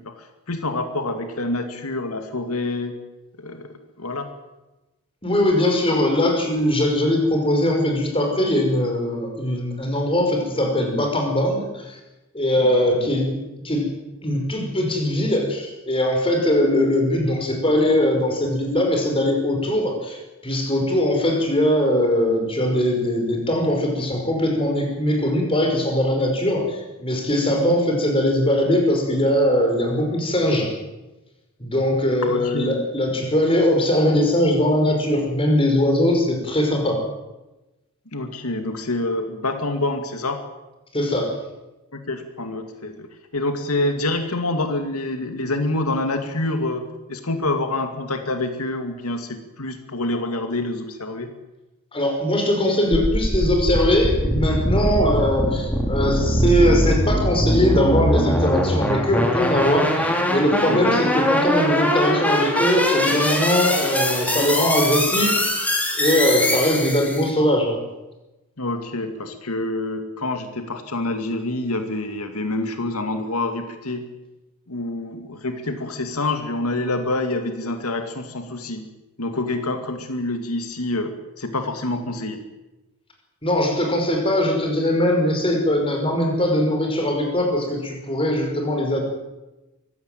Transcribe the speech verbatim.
Alors, plus en rapport avec la nature, la forêt, euh, voilà. Oui, oui, bien sûr. Là, tu, j'a- j'allais te proposer, en fait, juste après, il y a une, euh, une- un endroit, en fait, qui s'appelle Battambang, et euh, qui est, qui est une toute petite ville. Et en fait, euh, le, le but, donc, c'est pas aller euh, dans cette ville-là, mais c'est d'aller autour, puisqu'autour, en fait, tu as, euh, tu as des, des- des temples, en fait, qui sont complètement né- méconnus, pareil, qui sont dans la nature. Mais ce qui est sympa, en fait, c'est d'aller se balader parce qu'il y a, euh, il y a beaucoup de singes. Donc Ok. euh, là, là, tu peux aller observer les singes dans la nature, même les oiseaux, c'est très sympa. Ok, donc c'est euh, Battambang, c'est ça? C'est ça. Ok, je prends note. c'est- Et donc c'est directement dans les, les animaux dans la nature. euh, Est-ce qu'on peut avoir un contact avec eux ou bien c'est plus pour les regarder, les observer? Alors, moi, je te conseille de plus les observer. Maintenant, euh, euh, c'est c'est pas conseillé d'avoir des interactions avec eux, on peut en avoir. Mais le problème, c'est que quand on a des interactions avec eux, au bout d'un moment, euh, ça les rend agressifs et euh, ça reste des animaux sauvages. Ok, parce que quand j'étais parti en Algérie, il y avait, il y avait même chose, un endroit réputé ou réputé pour ses singes, et on allait là-bas, il y avait des interactions sans souci. Donc ok, comme, comme tu me le dis ici, euh, c'est pas forcément conseillé. Non, je te conseille pas, je te dirais même, n'essaye pas, n'emmène pas de nourriture avec toi parce que tu pourrais justement les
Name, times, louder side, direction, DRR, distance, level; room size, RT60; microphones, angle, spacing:
voice 1, 0.0-3.0 3.4-4.3 12.6-13.1 32.2-32.8 38.1-40.4 41.9-51.3 60.7-61.0 68.6-74.1 74.7-78.9 79.2-82.4, left 2 dB, 90° left, 7 dB, 2.4 m, -27 dB
voice 2, 5.2-12.0 12.3-13.4 13.6-13.9 14.2-30.7 31.6-37.0 40.9-41.3 51.9-65.4 66.0-67.8 83.4-89.0, left 1 dB, 25° left, 2 dB, 5.3 m, -21 dB
sound 1, 52.9-67.3, equal, 5° left, 3.0 m, -22 dB
24.0 x 16.0 x 9.2 m, 1.0 s
head